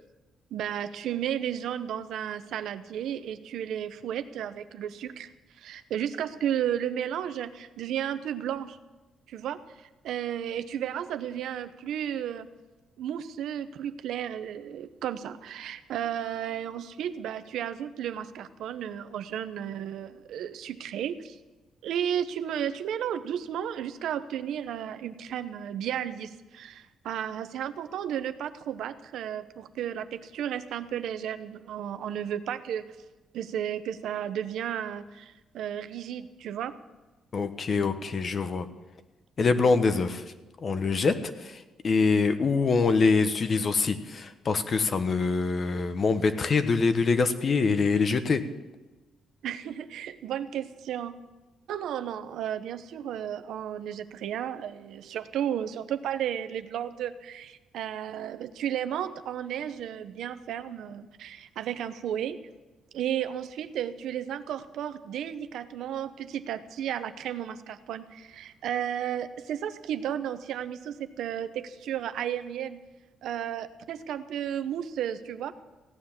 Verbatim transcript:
Bah, tu mets les jaunes dans un saladier et tu les fouettes avec le sucre jusqu'à ce que le mélange devienne un peu blanche, tu vois. Euh, et tu verras, ça devient plus euh, mousseux, plus clair, euh, comme ça. Euh, et ensuite, bah, tu ajoutes le mascarpone euh, au jaune euh, euh, sucré et tu, me, tu mélanges doucement jusqu'à obtenir euh, une crème euh, bien lisse. Ah, c'est important de ne pas trop battre euh, pour que la texture reste un peu légère. On, on ne veut pas que, que, c'est- que ça devient euh, rigide, tu vois. Ok, ok, je vois. Et les blancs des œufs, on le jette et ou on les utilise aussi parce que ça me m'embêterait de les, de les gaspiller et les, les jeter. Bonne question. Non, non, non. Euh, bien sûr, euh, on ne jette rien, euh, surtout, surtout pas les, les blancs d'œufs. Euh, tu les montes en neige bien ferme euh, avec un fouet et ensuite euh, tu les incorpores délicatement petit à petit à la crème au mascarpone. Euh, c'est ça ce qui donne au tiramisu cette euh, texture aérienne, euh, presque un peu mousseuse, tu vois.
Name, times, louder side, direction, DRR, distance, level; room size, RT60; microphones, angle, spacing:
voice 1, 0.5-5.3 5.6-8.8 9.3-12.5 13.0-21.4 21.8-32.9 33.3-36.7 49.4-51.1 51.7-62.4 62.9-72.8 73.2-75.5, right 10 dB, 80° right, 11 dB, 0.8 m, -33 dB
voice 2, 37.3-38.7 39.4-40.2 40.6-48.4, left 4 dB, 45° left, 10 dB, 1.2 m, -24 dB
16.0 x 9.7 x 7.3 m, 1.2 s
cardioid pair, 90°, 0 cm